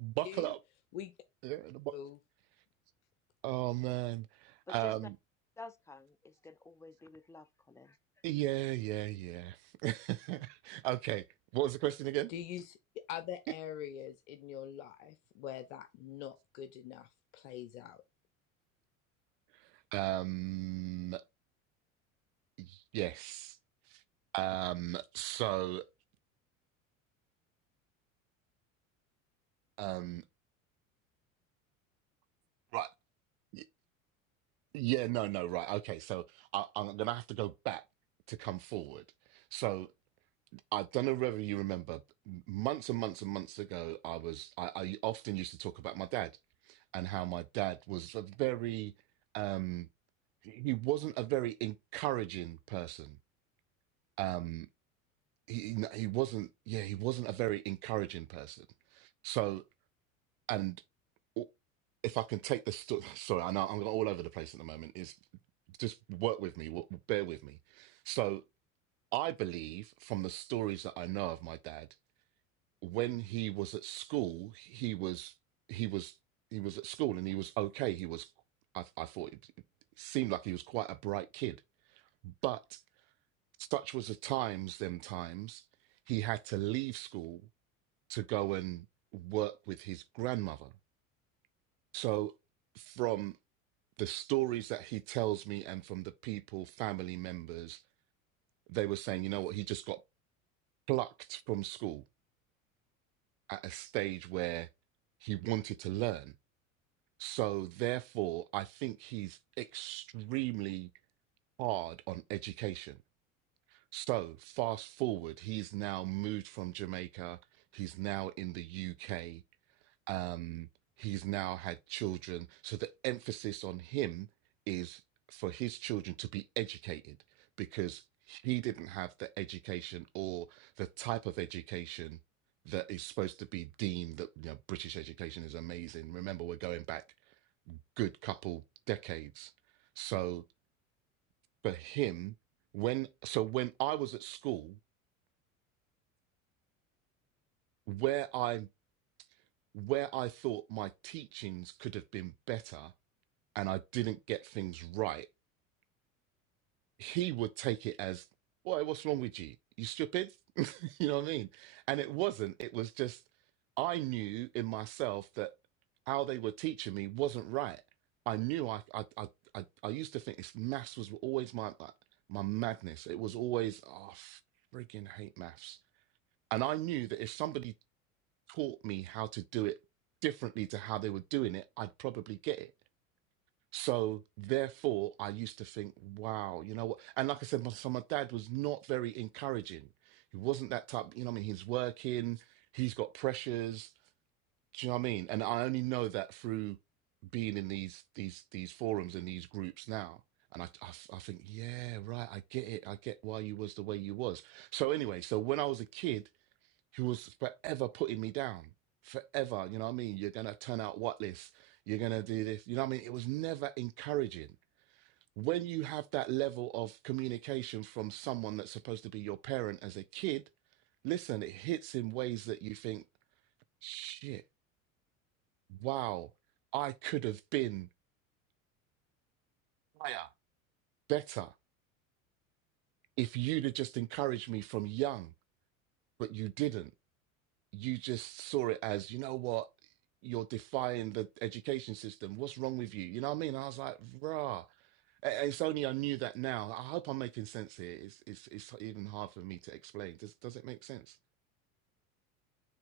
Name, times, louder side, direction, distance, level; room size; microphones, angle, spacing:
voice 1, 0.0-0.6 1.4-1.9 3.4-5.1 8.2-11.2 11.5-12.3 19.6-21.2 22.6-23.6 23.9-24.0 24.3-25.9 29.8-30.2 32.7-32.9 33.5-33.7 34.7-37.8 38.3-39.0 39.3-39.9 40.5-46.3 46.7-48.9 49.3-49.9 50.4-53.2 54.2-54.7 55.5-58.7 58.9-59.6 60.5-60.8 61.4-61.5 62.0-65.2 65.8-68.4 69.1-71.9 72.8-75.3 75.7-76.2 76.5-78.3 78.7-79.4 80.0-81.6 82.2-82.8 83.6-85.6 86.1-87.4 88.1-88.9 89.1-90.7 91.9-92.3 92.7-93.4 94.0-97.8 98.7-100.0 100.9-102.0 103.5-104.7 105.2-106.3 107.2-110.9 111.6-113.0 113.9-117.4 117.7-119.4 120.1-120.7 121.0-124.3 124.7-125.0 125.3-127.2 127.6-132.2 132.7-137.0 137.7-138.6 138.9-139.5 140.0-140.4 141.6-142.3 142.7-144.8 147.9-148.7 149.7-152.9 153.5-155.3 157.0-158.3 158.6-163.2 163.8-165.5 166.1-167.8 168.3-169.3 169.5-171.9 172.3-174.4 174.7-175.8 176.5-177.7 178.5-179.8 180.2-182.7 183.7-193.9 194.7-196.8 197.3-200.2 200.5-206.2 206.9-208.7 209.0-214.5 215.4-220.4 221.0-223.0 223.8-224.4 225.7-226.3 226.7-227.9 230.0-230.3 231.1-231.5 233.2-235.3 236.2-236.9 237.7-239.7 240.2-244.7 245.2-251.2, right 18 dB, 50° right, 0.5 m, -36 dB
voice 2, 4.7-5.1 5.6-8.0, left 3 dB, 5° left, 0.4 m, -50 dB
voice 3, 12.3-18.0, left 10 dB, 55° left, 0.8 m, -44 dB
6.5 x 4.0 x 4.0 m
figure-of-eight pair, 75°, 42 cm